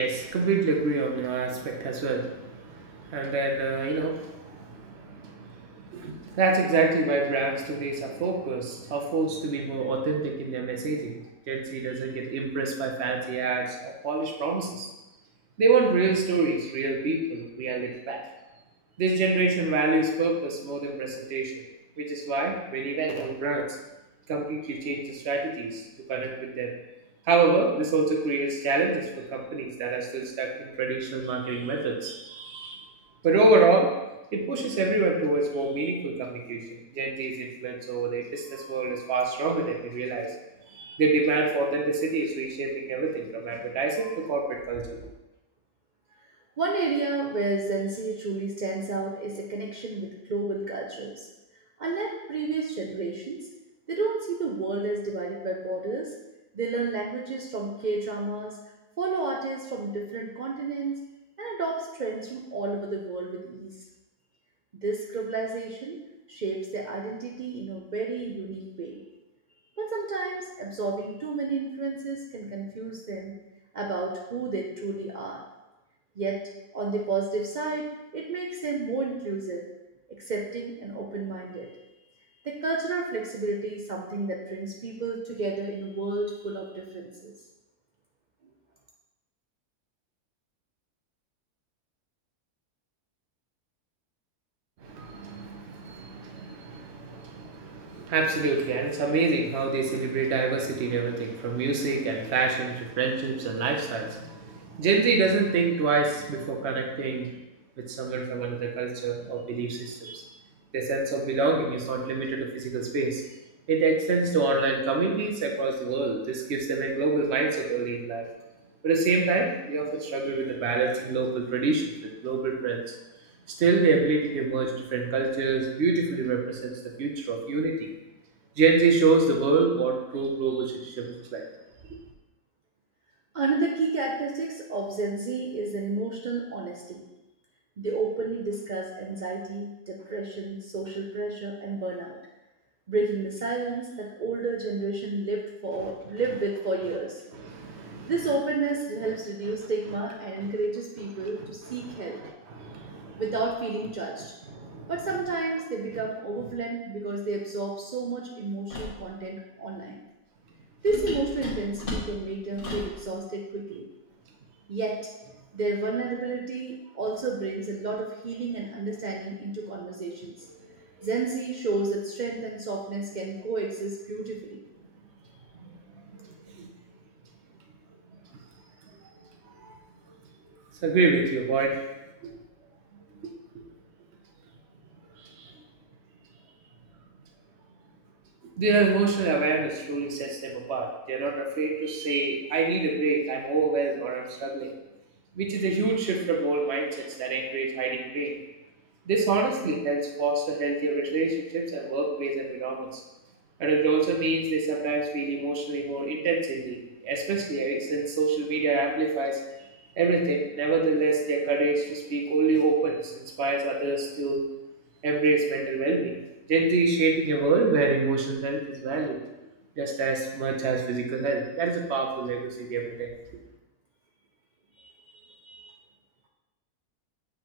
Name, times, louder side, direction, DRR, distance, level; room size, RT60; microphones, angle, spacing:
voice 1, 0.0-11.2 11.5-14.9 15.6-18.2 19.0-21.5 22.0-23.7 24.3-26.7 27.3-32.8 33.2-33.9 34.3-40.3 40.7-45.0 94.8-107.4 107.9-110.2 110.7-113.2 113.7-118.3 118.8-123.0 123.5-127.9 128.6-131.4 131.9-132.0 145.8-145.9 147.3-148.1 150.4-150.5 151.2-151.3 151.6-153.2 154.5-154.9 175.6-175.7 176.1-176.2 176.5-176.7 179.6-179.8 180.8-181.8 182.2-182.3 183.2-183.3 185.2-185.5 188.6-194.7 195.3-198.3 199.1-203.0 203.6-209.7 210.0-214.4 215.0-216.2 216.5-219.2 219.8-223.1, right 3 dB, 50° right, 2 dB, 1.0 m, -26 dB
voice 2, 46.6-51.3 51.8-53.5 53.9-56.1 56.5-58.6 59.0-61.0 61.4-63.7 64.8-66.0 66.3-69.0 69.8-73.4 73.7-75.4 76.2-76.4 76.7-79.6 80.1-81.7 82.4-87.3 133.3-137.0 137.8-142.2 142.9-147.2 148.1-152.2 153.2-154.3 154.9-160.0 160.8-163.9 164.7-165.0 165.5-170.4 171.0-174.6 224.8-225.0 225.3-225.7, right 3 dB, 80° right, -1 dB, 0.4 m, -31 dB
sound 1, 158.7-159.0 160.9-163.0, left 2 dB, 35° left, 1.5 m, -35 dB
7.6 x 5.1 x 3.0 m, 1.0 s
omnidirectional pair, 1.6 m